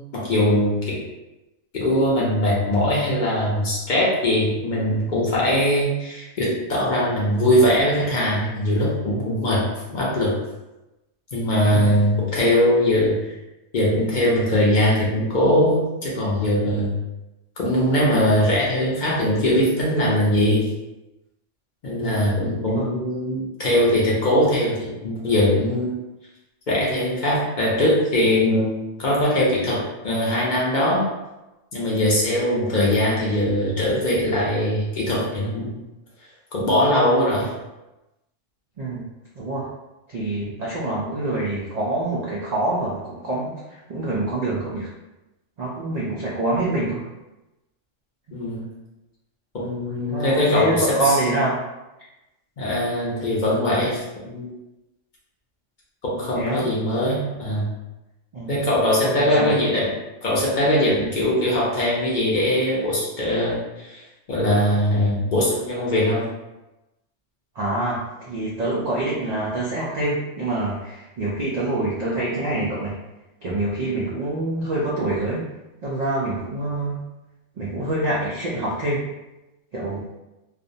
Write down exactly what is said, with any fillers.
Mặc dù kiểu, kiểu mình mệt mỏi hay là mình stress gì mình cũng phải kiểu tỏ ra là mình vui vẻ với khách hàng, nhưng mà nhiều lúc cũng cũng mệt, cũng áp lực. Nhưng mà cũng theo giờ giờ cũng theo một thời gian thì cũng cố, chứ còn giờ cũng nếu mà rẽ theo hướng khác thì cũng chưa biết tính làm là gì, nên là cũng cũng theo thì thì cố theo thì cũng, giờ cũng rẽ theo hướng khác. Là trước thì có có theo kỹ thuật uh, hai năm đó, nhưng mà giờ sale một thời gian thì giờ trở về lại kỹ thuật thì cũng, cũng bỏ lâu quá rồi. Ừm, đúng rồi. Thì nói chung là mỗi người có một cái khó và cũng có mỗi người một con đường cậu nhỉ? Nó cũng mình cũng phải cố gắng hết mình thôi. Ừ. Cũng thế Ờ, cái thế cậu vợ sắp con thì thế nào? à, thì vẫn vậy, cũng, cũng Thế không có á? gì mới à. Thế Ừm, cậu cậu sắp tới cũng có, có gì chẳng định, cậu sắp tới có dự định kiểu kiểu học thêm cái gì để bổ sung ờ, gọi là bổ sung cho công việc không? à, thì tớ cũng có ý định là tớ sẽ học thêm, nhưng mà nhiều khi tớ ngồi tớ thấy thế này này cậu này, kiểu, nhiều khi mình cũng hơi có tuổi rồi ấy, đâm ra mình cũng, ơ, mình cũng hơi ngại chuyện học thêm, kiểu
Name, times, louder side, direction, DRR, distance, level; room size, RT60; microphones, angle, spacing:
voice 1, 0.1-1.0 1.7-10.4 11.3-13.1 13.7-16.9 17.6-20.7 21.8-26.0 26.7-31.1 31.7-35.8 36.5-37.5 48.3-48.6 49.5-51.2 52.6-54.5 56.0-57.7 58.5-59.9 60.2-64.0 64.3-66.2, left 1 dB, 50° left, -6 dB, 0.6 m, -21 dB
voice 2, 40.1-44.9 45.6-47.0 50.1-51.6 56.3-56.7 58.3-58.6 59.0-59.5 67.6-72.9 73.4-75.4 75.8-77.0 77.6-79.0 79.7-80.0, right 2 dB, 90° right, -6 dB, 0.3 m, -26 dB
2.5 x 2.0 x 2.6 m, 1.0 s
omnidirectional pair, 1.3 m